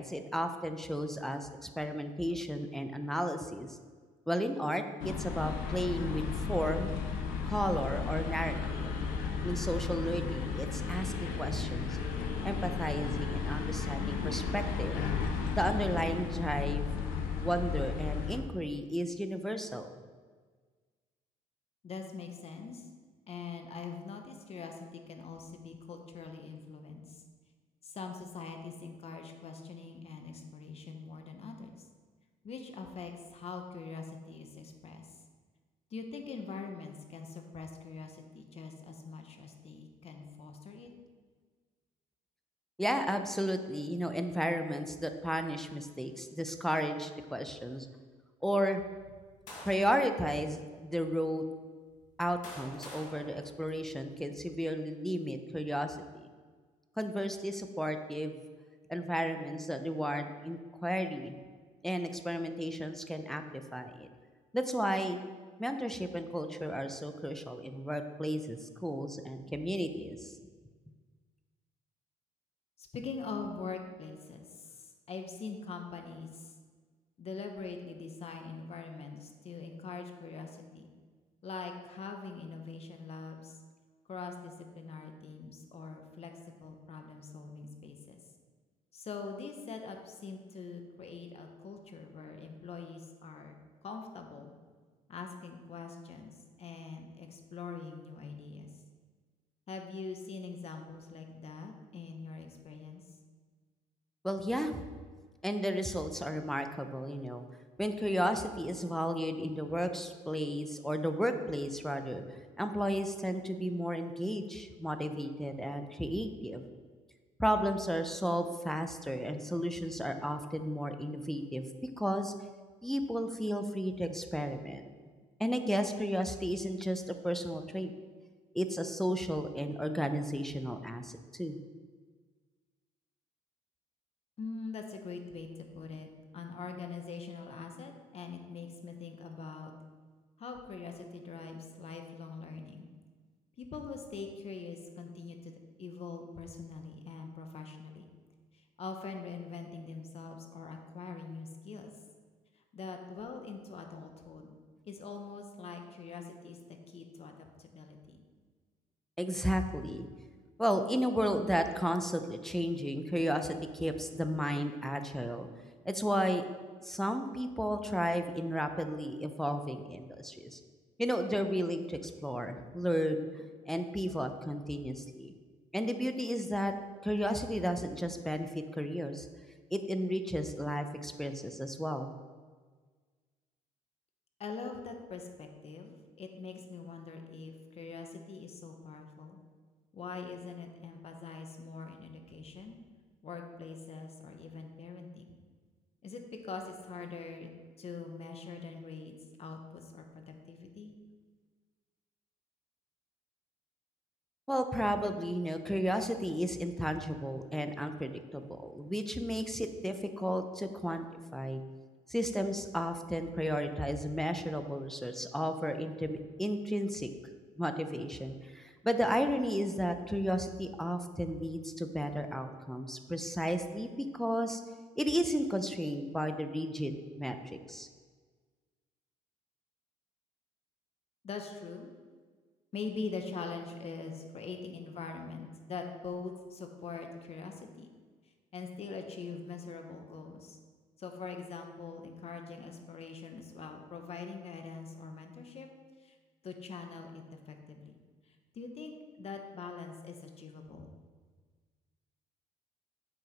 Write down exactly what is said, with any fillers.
It often shows us experimentation and analysis, while in art, it's about playing with form, color, or narrative. In social learning, it's asking questions, empathizing, and understanding perspective. The underlying drive, wonder, and inquiry is universal. Does make sense? And I have noticed curiosity can also be culturally influenced. Some societies encourage questioning and exploration more than others, which affects how curiosity is expressed. Do you think environments can suppress curiosity just as much as they can foster it? Yeah, absolutely. You know, environments that punish mistakes, discourage the questions, or prioritize the road outcomes over the exploration can severely limit curiosity. Conversely, supportive environments that reward inquiry and experimentations can amplify it. That's why mentorship and culture are so crucial in workplaces, schools, and communities. Speaking of workplaces, I've seen companies deliberately design environments to encourage curiosity, like having innovation labs, cross disciplinary teams, or flexible problem solving spaces. So, these setups seem to create a culture where employees are comfortable asking questions and exploring new ideas. Have you seen examples like that in your experience? Well, yeah, and the results are remarkable, you know. When curiosity is valued in the workplace or the workplace rather, employees tend to be more engaged, motivated, and creative. Problems are solved faster and solutions are often more innovative because people feel free to experiment. And I guess curiosity isn't just a personal trait, it's a social and organizational asset too. Mm, that's a great way to put it. An organizational asset, and it makes me think about how curiosity drives lifelong learning. People who stay curious continue to evolve personally and professionally, often reinventing themselves or acquiring new skills that well into adulthood. It's almost like curiosity is the key to adaptability. Exactly. Well, in a world that constantly changing, curiosity keeps the mind agile. It's why some people thrive in rapidly evolving industries. You know, they're willing to explore, learn, and pivot continuously. And the beauty is that curiosity doesn't just benefit careers, it enriches life experiences as well. I love that perspective. It makes me wonder if curiosity is so powerful. Why isn't it emphasized more in education, workplaces, or even parenting? Is it because it's harder to measure than grades, outputs, or productivity? Well, probably, you know, curiosity is intangible and unpredictable, which makes it difficult to quantify. Systems often prioritize measurable results over intim- intrinsic motivation. But the irony is that curiosity often leads to better outcomes precisely because it isn't constrained by the rigid metrics. That's true. Maybe the challenge is creating environments that both support curiosity and still achieve measurable goals. So, for example, encouraging exploration as well, providing guidance or mentorship to channel it effectively. Do you think that balance is achievable?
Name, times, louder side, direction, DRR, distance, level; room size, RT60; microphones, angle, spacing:
voice 1, 0.0-3.8 4.3-6.9 7.4-8.9 9.4-12.0 12.4-15.0 15.5-16.9 17.3-20.0 42.8-47.9 48.4-48.8 49.6-51.4 52.2-56.3 57.0-58.3 58.9-61.4 61.8-64.1 64.5-65.2 65.6-70.3 104.2-104.9 105.4-107.5 107.8-112.2 112.6-116.7 117.4-121.7 122.0-122.3 122.8-124.8 125.4-127.9 128.5-131.1 131.4-131.6 159.2-160.1 160.6-165.5 165.8-166.4 166.8-170.6 171.0-175.3 175.7-176.7 177.0-179.3 179.7-182.1 204.5-211.1 211.3-211.6 212.1-217.1 217.6-224.6 225.0-227.4 227.7-227.9, equal, ahead, 6 dB, 0.7 m, -33 dB
sound 1, 5.0-18.4, left 5 dB, 85° left, 0.9 m, -34 dB
voice 2, 21.8-22.9 23.3-27.2 27.8-31.7 32.4-35.1 35.9-40.9 72.8-76.5 77.2-80.9 81.4-83.6 84.1-88.2 88.9-93.5 93.8-94.6 95.1-96.3 96.6-98.7 99.7-103.0 134.4-136.1 136.3-139.7 140.4-142.9 143.6-145.5 145.8-148.1 148.5-151.9 152.7-154.5 154.8-156.6 156.9-158.2 184.4-189.4 189.9-192.8 193.2-195.4 196.0-197.5 197.8-200.9 231.2-231.9 232.7-237.9 238.5-240.6 241.0-245.7 246.0-246.2 246.4-248.0 248.5-250.9, left 5 dB, 45° left, 5 dB, 1.2 m, -44 dB
sound 2, 49.0-50.1 50.9-51.0 51.9-54.3, left 1 dB, 65° left, 2.1 m, -49 dB
7.8 x 4.7 x 5.2 m, 1.5 s
cardioid pair, 90°, 14 cm